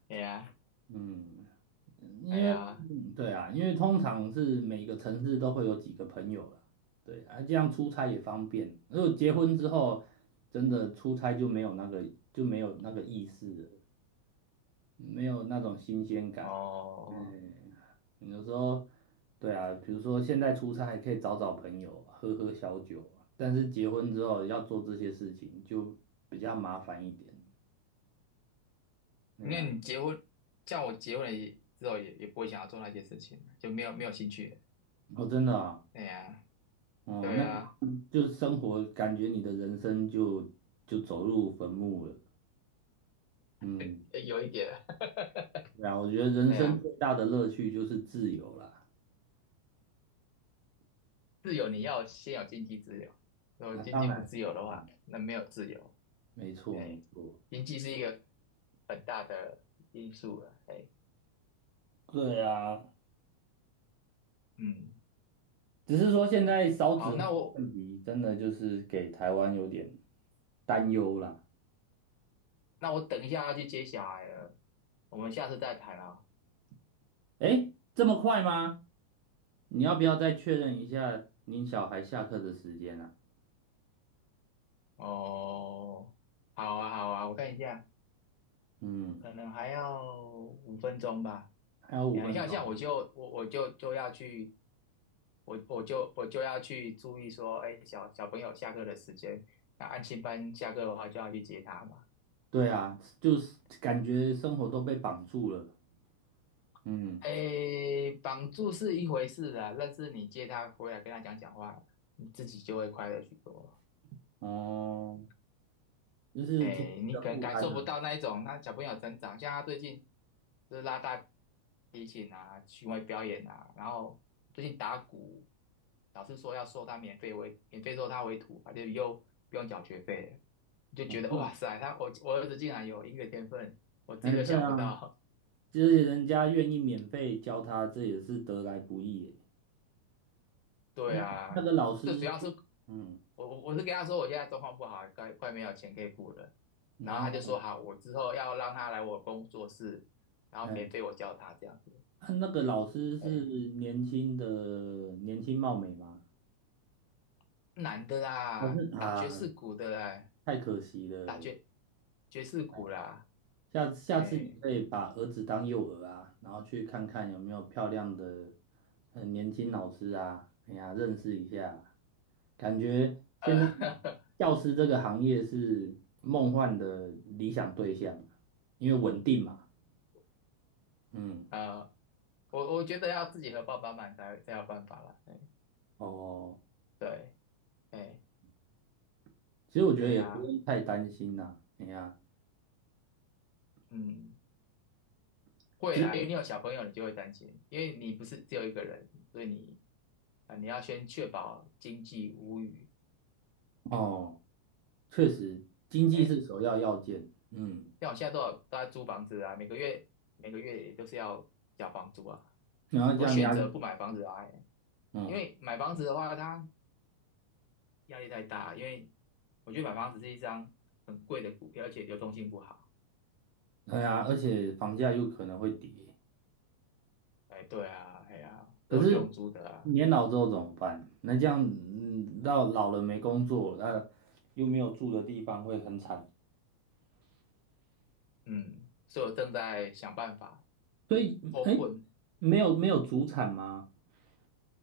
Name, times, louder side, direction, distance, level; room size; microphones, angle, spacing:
voice 1, 0.1-0.5 2.3-2.7 16.4-17.4 29.4-30.2 30.7-31.6 31.8-34.6 36.0-36.4 37.2-37.7 43.8-45.7 46.5-46.8 51.4-53.1 53.6-55.9 56.7-57.0 57.5-58.2 58.9-59.6 59.9-60.9 64.6-64.9 67.0-67.5 72.8-74.6 75.1-76.2 85.0-86.1 86.6-87.8 89.2-91.5 92.1-94.5 95.5-99.4 99.8-102.0 107.2-111.8 112.2-113.7 116.6-120.0 120.7-121.2 121.9-124.2 124.6-125.4 126.2-129.2 129.5-130.4 130.9-133.7 134.1-135.1 141.0-141.6 142.1-142.6 143.4-146.5 147.0-150.0 150.5-152.0 153.2-153.4 157.8-160.3 161.3-161.6 162.3-163.2 164.2-164.5 173.4-174.2 181.5-181.9 182.5-185.4 187.0-187.3 187.9-188.2 190.0-190.4 193.9-194.4 195.8-199.8 200.5-202.9 206.1-206.2 208.0-210.0 210.4-211.4 211.8-212.4 213.2-214.6 215.3-216.7 218.1-219.1 219.7-220.7 221.1-222.8 227.5-229.9 238.5-240.6 241.5-242.0, left 8 dB, 85° left, 2.1 m, -38 dB
voice 2, 0.9-1.4 2.0-6.5 7.1-10.0 10.5-13.6 15.0-16.5 17.1-17.7 18.2-18.8 19.4-23.1 23.4-25.9 26.3-27.4 29.4-29.6 35.1-35.8 37.1-37.5 37.8-40.5 40.9-42.1 43.6-44.0 45.8-48.7 53.7-54.3 56.4-57.3 62.1-62.8 65.9-67.2 67.5-70.0 70.7-71.3 77.4-77.7 78.0-78.8 79.7-81.2 81.5-83.1 88.8-89.2 91.9-92.6 102.5-103.5 103.8-105.7 106.9-107.2 114.4-115.3 116.3-116.9 117.1-117.8 131.3-131.4 134.2-134.9 135.7-139.3 141.1-141.2 141.5-142.3 142.9-143.2 147.0-147.5 150.6-150.9 152.2-156.2 158.6-159.4 160.5-161.5 162.7-162.8 163.7-168.5 169.1-170.4 170.7-171.8 172.6-173.2 173.5-173.7 174.4-175.9 176.2-178.2 178.8-179.6 181.1-181.4 186.0-186.5 189.7-192.1 196.0-196.1 203.9-204.3 205.1-205.6 205.9-207.3 207.5-207.9 212.9-213.7 215.1-215.4 223.9-226.1 228.9-229.3 229.8-234.1 234.6-236.2 241.1-241.8 242.4-243.8, right 7 dB, 75° right, 1.6 m, -32 dB
6.5 x 2.3 x 2.5 m
omnidirectional pair, 3.4 m